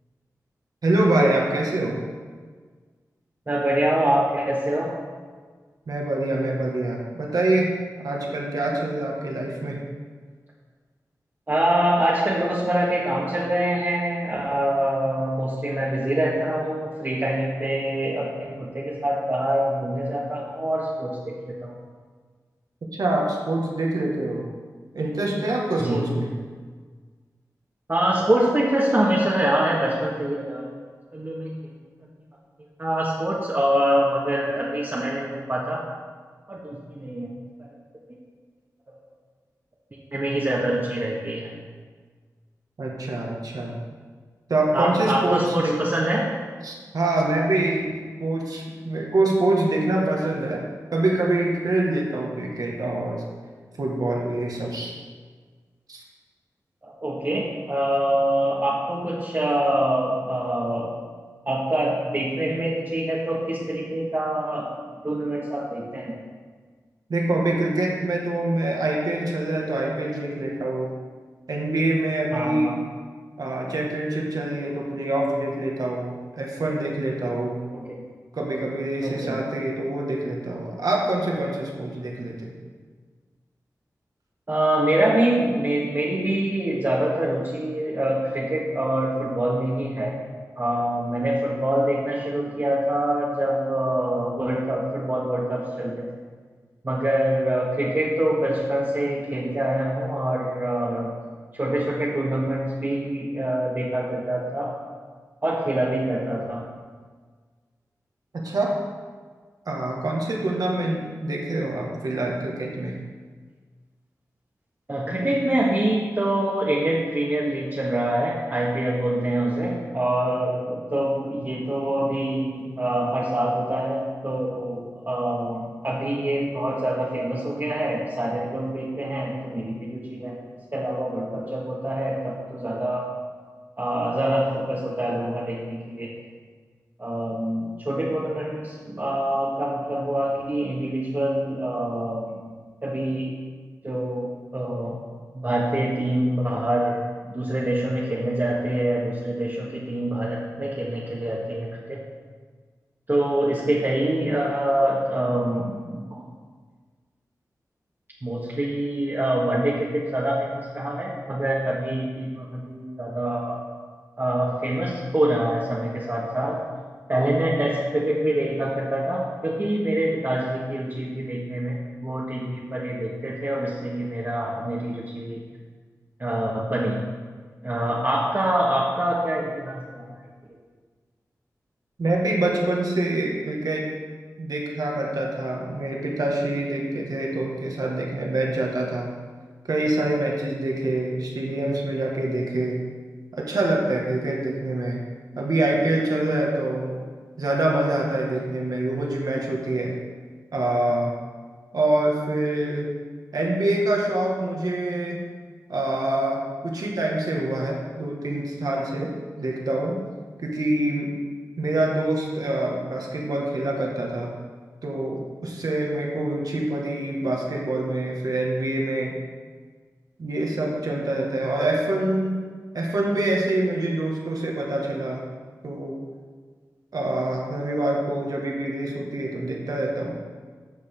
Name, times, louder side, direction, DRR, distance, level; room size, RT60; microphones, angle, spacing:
voice 1, 0.8-2.0 5.9-7.7 8.0-9.8 23.0-24.4 24.9-26.3 42.8-43.7 44.5-45.8 46.6-50.6 50.9-53.2 53.8-54.9 55.9-56.0 67.1-70.9 71.5-72.8 73.4-77.6 78.3-82.5 108.3-108.8 109.7-113.0 182.0-183.8 184.4-189.1 189.6-192.8 193.3-195.0 195.4-197.0 197.4-200.0 200.5-201.2 201.7-202.9 203.3-205.2 205.7-209.1 209.4-210.0 210.4-211.1 211.6-214.3 214.8-219.2 220.2-222.4 222.7-225.2 225.6-226.0 226.9-230.1, right 2 dB, 70° right, -1 dB, 1.8 m, -25 dB
voice 2, 3.5-5.0 11.5-21.7 25.8-26.1 27.9-30.7 31.1-31.5 32.8-35.8 36.5-37.3 37.6-37.7 39.9-41.5 44.7-46.4 56.8-60.9 61.4-64.7 65.0-66.2 72.3-72.8 77.7-78.0 79.0-79.4 84.5-90.1 90.6-96.1 96.8-101.1 101.5-104.8 105.4-106.7 114.9-130.4 130.7-133.1 133.8-136.1 137.0-142.4 142.8-143.3 143.8-144.9 145.3-147.0 147.2-152.0 153.1-156.2 158.2-163.6 164.2-166.6 167.1-171.8 172.0-175.4 176.2-177.1 177.6-180.2 211.8-211.9, right 1 dB, 30° right, -5 dB, 1.7 m, -25 dB
15.5 x 5.2 x 3.7 m, 1.5 s
cardioid pair, 60°, 7 cm